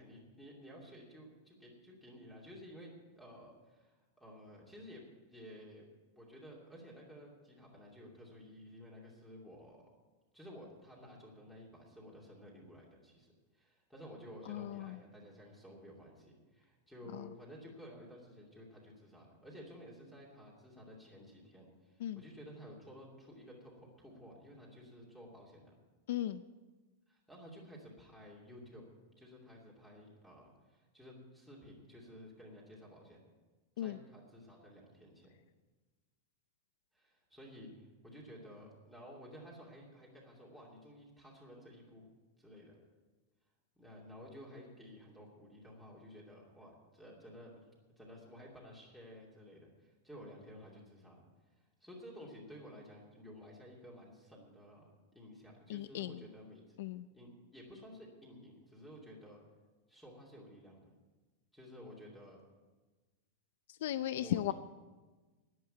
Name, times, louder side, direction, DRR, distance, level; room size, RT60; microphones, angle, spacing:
voice 1, 0.0-5.0 5.3-5.9 6.1-9.9 10.3-25.7 27.1-28.8 29.2-33.3 33.8-35.4 36.9-42.1 42.4-42.8 43.8-47.6 48.0-51.2 51.6-54.8 55.1-56.8 57.1-59.4 59.9-60.9 61.5-62.4 64.2-64.5, equal, 5° left, -3 dB, 2.7 m, -53 dB
voice 2, 14.5-15.0 17.1-17.3 22.0-22.2 26.1-26.4 33.8-34.0 55.7-56.3 56.8-57.1 63.7-64.5, left 12 dB, 70° left, 13 dB, 0.5 m, -37 dB
11.0 x 9.6 x 9.2 m, 1.3 s
supercardioid pair, 160°, 0 cm